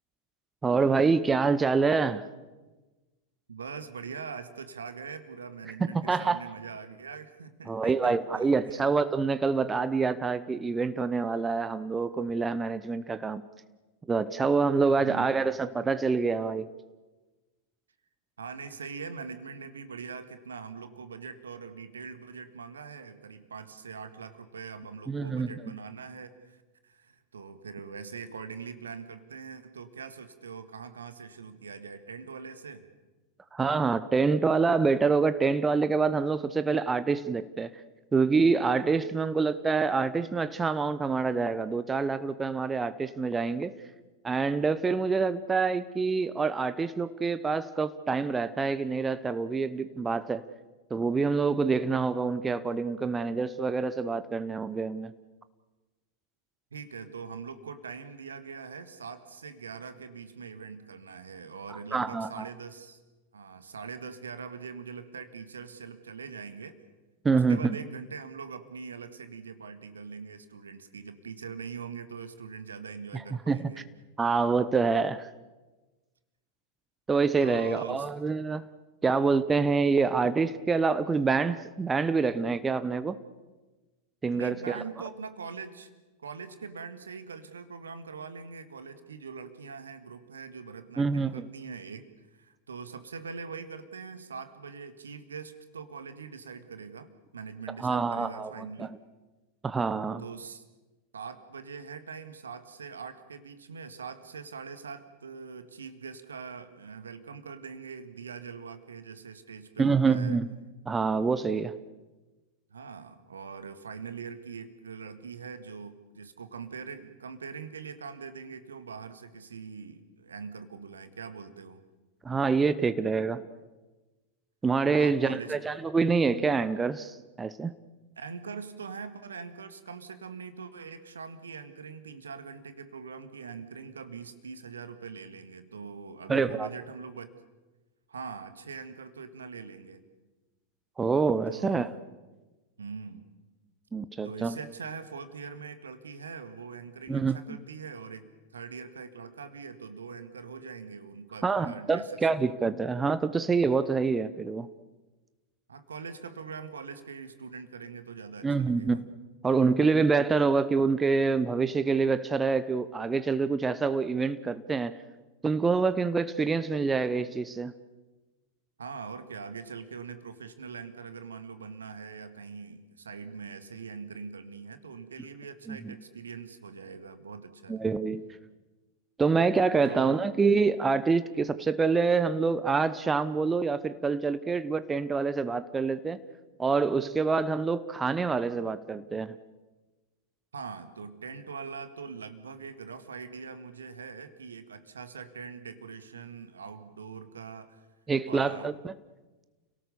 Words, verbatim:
और भाई क्या हाल चाल है? बस बढ़िया। आज तो छा गए, पूरा मैनेजमेंट के सामने मजा आ गया। वही भाई भाई, अच्छा हुआ तुमने कल बता दिया था कि इवेंट होने वाला है, हम लोगों को मिला है मैनेजमेंट का काम। तो अच्छा हुआ हम लोग आज आ गए तो सब पता चल गया भाई। हाँ नहीं, सही है। मैनेजमेंट ने भी बढ़िया, कितना हम लोग को बजट और डिटेल्ड बजट मांगा है, करीब पाँच से आठ लाख रुपए अब हम लोग हम्म को हम्म बजट हम्म। बनाना है। तो फिर वैसे ही अकॉर्डिंगली प्लान करते हैं। तो क्या सोचते हो, कहाँ कहाँ से शुरू किया जाए, टेंट वाले से? हाँ हाँ, टेंट वाला बेटर होगा। टेंट वाले के बाद हम लोग सबसे पहले आर्टिस्ट देखते हैं, क्योंकि आर्टिस्ट में हमको लगता है आर्टिस्ट में अच्छा अमाउंट हमारा जाएगा, दो चार लाख रुपए हमारे आर्टिस्ट में जाएंगे। एंड फिर मुझे लगता है कि और आर्टिस्ट लोग के पास कब टाइम रहता है कि नहीं रहता है वो भी एक डि- बात है। तो वो भी हम लोगों को देखना होगा, उनके अकॉर्डिंग उनके मैनेजर्स वगैरह से बात करने होंगे हमें। ठीक है, तो हम लोग को टाइम दिया गया है सात से ग्यारह के बीच में इवेंट करना है, और हाँ लगभग हाँ हाँ। साढ़े दस। हाँ, साढ़े दस ग्यारह बजे मुझे लगता है टीचर्स चल चले जाएंगे। हम्म उसके हम्म बाद हम्म। एक घंटे हम लोग अपनी अलग से डीजे पार्टी कर लेंगे स्टूडेंट्स की। जब टीचर नहीं होंगे तो स्टूडेंट ज्यादा एंजॉय कर पाएंगे। हाँ वो तो है। तो वैसे ही रहेगा। तो और क्या बोलते हैं, ये आर्टिस्ट के अलावा कुछ बैंड्स बैंड भी रखना है क्या अपने को, नहीं, सिंगर्स के बैंड अलावा? तो अपना कॉलेज कॉलेज के बैंड से ही कल्चरल प्रोग्राम करवा लेंगे। कॉलेज की जो लड़कियां हैं, ग्रुप है जो हम्म भरतनाट्यम हम्म करती हैं एक। तो सबसे पहले वही करते हैं, सात बजे। चीफ गेस्ट तो कॉलेज ही डिसाइड करेगा, मैनेजमेंट हाँ डिसाइड हाँ करेगा हाँ वो तो फाइनली। है। हाँ। तो स- सात बजे है टाइम, सात से आठ के बीच में। सात से साढ़े सात चीफ गेस्ट का वेलकम कर देंगे, एक दिया जलवा के, जैसे स्टेज पे हम्म होता हम्म है। हम्म। हाँ वो सही है। हाँ, और फाइनल ईयर की एक लड़की है जो जिसको कंपेयरिंग कंपेयरिंग के लिए काम दे देंगे। क्यों बाहर से किसी एंकर को बुलाएं, क्या बोलते हो? हाँ ये ठीक रहेगा। तुम्हारे हाँ, जान कॉलेज के पहचान में कोई नहीं है क्या एंकर्स ऐसे? एंकर्स तो हैं, पर एंकर्स कम से कम नहीं तो एक शाम की एंकरिंग, तीन चार घंटे के प्रोग्राम की एंकरिंग का बीस तीस हजार रुपये ले लेंगे। तो अरे अगर वो बाप बजट रे। हम लोग बच हाँ, अच्छे एंकर तो इतना ले लेंगे। ओ तो ऐसा है। हम्म अच्छा तो अच्छा। इससे अच्छा है, फोर्थ ईयर में एक लड़की है, वो एंकरिंग हम्म अच्छा हम्म। करती है, और एक थर्ड ईयर का एक लड़का भी है, तो दो एंकर हो जाएंगे। उनका थोड़ा हाँ तब क्या ड्रेसेस। दिक्कत है, हाँ तब तो सही है, वो तो सही है फिर वो। हाँ, कॉलेज का प्रोग्राम कॉलेज के स्टूडेंट करेंगे तो ज़्यादा हम्म अच्छा हम्म लगेगा। हम्म। और उनके लिए भी बेहतर होगा कि उनके भविष्य के लिए भी अच्छा रहे कि वो आगे चल के कुछ ऐसा वो इवेंट करते हैं तो उनको होगा कि उनको एक्सपीरियंस मिल जाएगा इस चीज से। हाँ, और क्या, आगे चल के उन्हें प्रोफेशनल एंकर अगर मान लो बनना है, या कहीं साइड में ऐसे ही एंकरिंग करनी है, तो उनके लिए भी अच्छा एक हम्म, एक्सपीरियंस हो जाएगा। बहुत अच्छा है। वही वही। तो मैं क्या कहता हूँ और ना कि आर्टिस्ट के सबसे पहले हम लोग आज शाम बोलो या फिर कल चल के एक बार टेंट वाले से बात कर लेते हैं, और उसके बाद हम लोग खाने वाले से बात करते हैं। हाँ, तो टेंट वाला तो लगभग एक रफ आइडिया मुझे है कि एक अच्छा सा टेंट डेकोरेशन आउटडोर का। एक लाख तक में।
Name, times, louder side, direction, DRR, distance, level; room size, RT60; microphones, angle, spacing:
voice 1, 0.6-2.2 5.9-6.4 7.7-13.4 14.1-16.7 25.1-25.5 33.5-37.7 38.1-43.7 44.2-50.4 50.9-55.1 61.9-62.4 67.2-67.8 73.5-73.7 74.2-75.3 77.1-78.7 79.0-83.2 84.2-84.8 91.0-91.5 97.8-98.9 99.6-100.2 109.8-110.5 110.9-111.7 122.2-123.4 124.6-127.7 136.3-136.7 141.0-141.9 143.9-144.6 147.1-147.6 151.4-154.7 158.4-159.0 159.4-164.9 165.4-167.7 175.7-175.9 177.7-178.2 179.2-186.2 186.6-189.4 198.1-198.9, right 4 dB, 15° right, 12 dB, 0.9 m, -26 dB
voice 2, 3.5-8.8 15.0-15.4 18.4-32.9 56.7-63.0 63.3-66.8 67.3-73.8 77.4-78.1 84.3-85.9 86.2-92.1 92.4-99.0 100.2-100.6 101.1-110.4 112.7-121.8 124.9-125.5 128.2-137.3 138.1-140.0 141.5-142.0 142.8-143.3 144.2-152.2 155.7-159.0 168.8-177.8 179.8-180.2 190.5-197.8 198.3-198.7, right 5 dB, 70° right, 11 dB, 1.7 m, -42 dB
30.0 x 18.0 x 6.9 m, 1.2 s
figure-of-eight pair, 90°, 0 cm